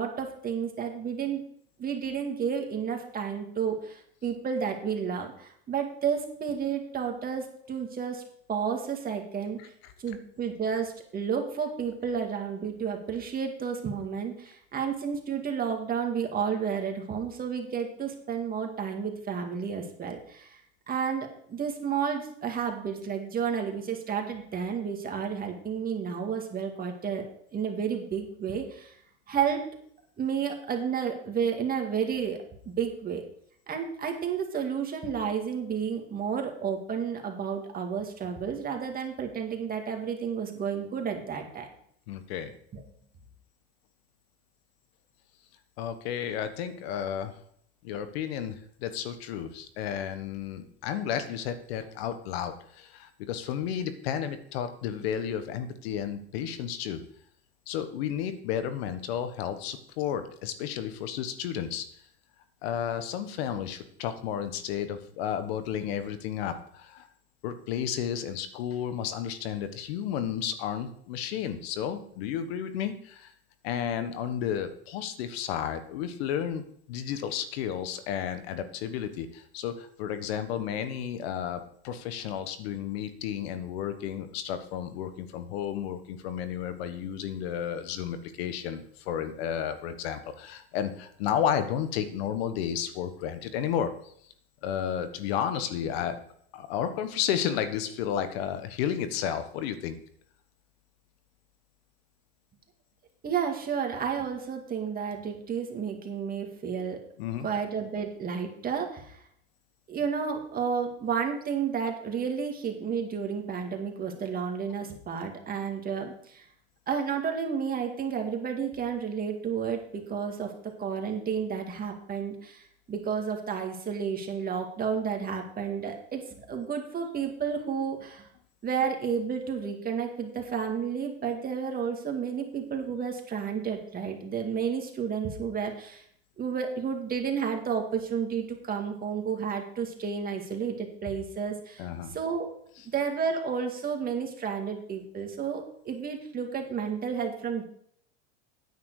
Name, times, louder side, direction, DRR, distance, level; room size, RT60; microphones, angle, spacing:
voice 1, 0.0-1.4 1.8-8.2 8.5-9.6 10.0-20.6 20.9-29.0 29.3-29.6 30.2-32.4 32.6-33.2 33.7-41.7 42.7-42.8 103.2-107.0 107.4-109.2 109.9-116.5 116.9-120.5 120.8-128.3 128.6-136.0 136.4-141.9 142.1-142.5 142.9-147.6, right 7 dB, 30° right, 2 dB, 2.1 m, -31 dB
voice 2, 42.1-42.5 45.8-47.4 47.8-57.0 57.7-61.9 62.6-67.1 67.4-73.3 73.6-76.6 76.9-94.1 94.6-96.2 96.5-100.0 107.2-107.5 141.8-142.1, left 9 dB, 70° left, 10 dB, 1.3 m, -32 dB
9.5 x 8.9 x 4.8 m, 0.65 s
supercardioid pair, 110°, 32 cm